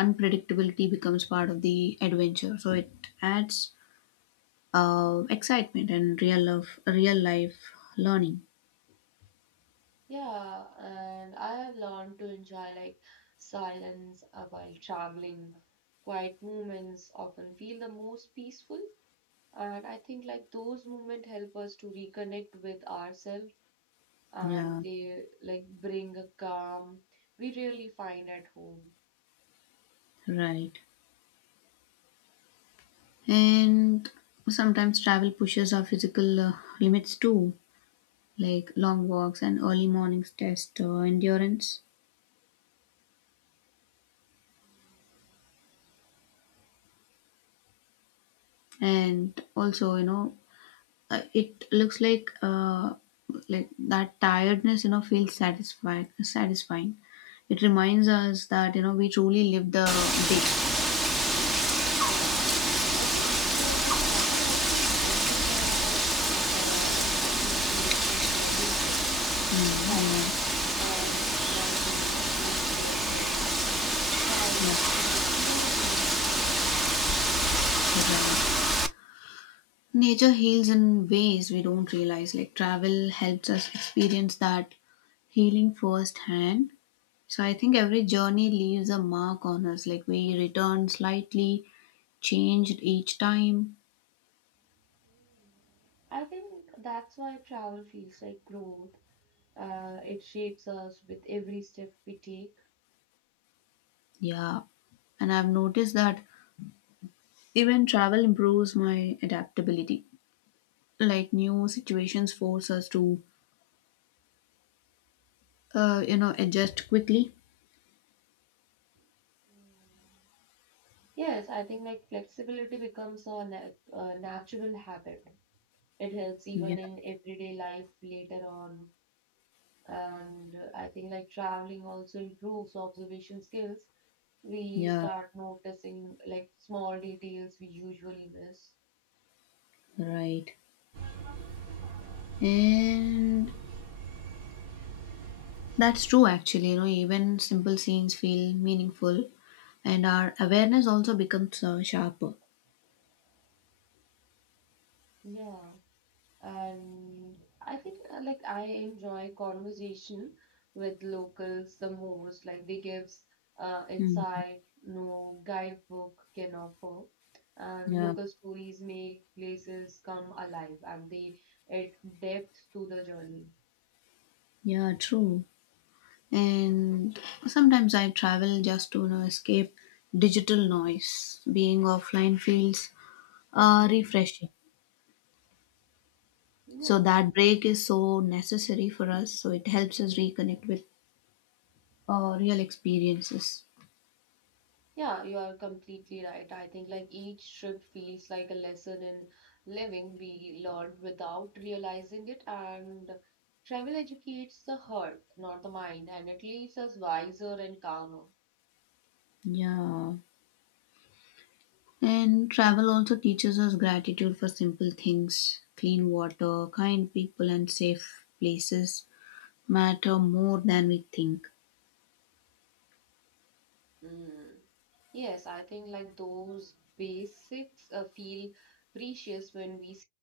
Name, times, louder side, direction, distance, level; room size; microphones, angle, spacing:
voice 1, 0.0-2.9 3.2-3.7 4.7-8.4 24.4-24.8 30.3-30.7 33.3-34.1 34.5-37.6 38.4-41.8 48.8-50.3 50.6-50.7 51.1-53.0 53.3-60.5 69.5-70.3 74.6-74.8 77.9-78.4 79.1-79.6 79.9-84.7 85.3-86.7 87.3-91.6 92.2-93.7 104.2-104.6 105.2-106.2 106.6-106.7 107.5-110.0 111.0-113.2 115.7-117.3 126.5-126.8 134.8-135.1 140.0-140.4 142.4-143.5 145.8-149.3 149.6-152.3 164.0-164.2 167.9-168.2 174.6-175.4 176.3-179.7 180.1-183.2 183.5-184.4 186.8-190.8 192.1-193.6 209.4-210.2 212.0-221.4, left 18 dB, 55° left, 0.4 m, -26 dB
voice 2, 10.1-15.6 16.1-18.9 19.5-23.5 24.3-27.0 27.4-28.9 44.9-45.0 62.0-66.1 66.5-69.0 69.8-70.1 70.7-73.5 74.1-76.8 95.2-95.5 96.1-99.0 99.6-102.5 119.5-120.2 121.2-125.4 126.0-128.9 129.8-133.8 134.4-138.7 155.2-155.8 156.4-160.4 160.7-163.2 163.6-167.1 167.6-173.5 183.8-184.1 186.7-187.2 195.0-203.2 203.7-208.3 224.0-224.7 225.1-226.7 227.0-230.0, right 3 dB, 30° right, 2.1 m, -40 dB
Wind, 59.9-78.9, right 1 dB, 10° right, 0.7 m, -27 dB
sound 1, 140.9-146.1, right 7 dB, 55° right, 2.7 m, -41 dB
5.1 x 2.6 x 2.3 m
supercardioid pair, 130°, 0 cm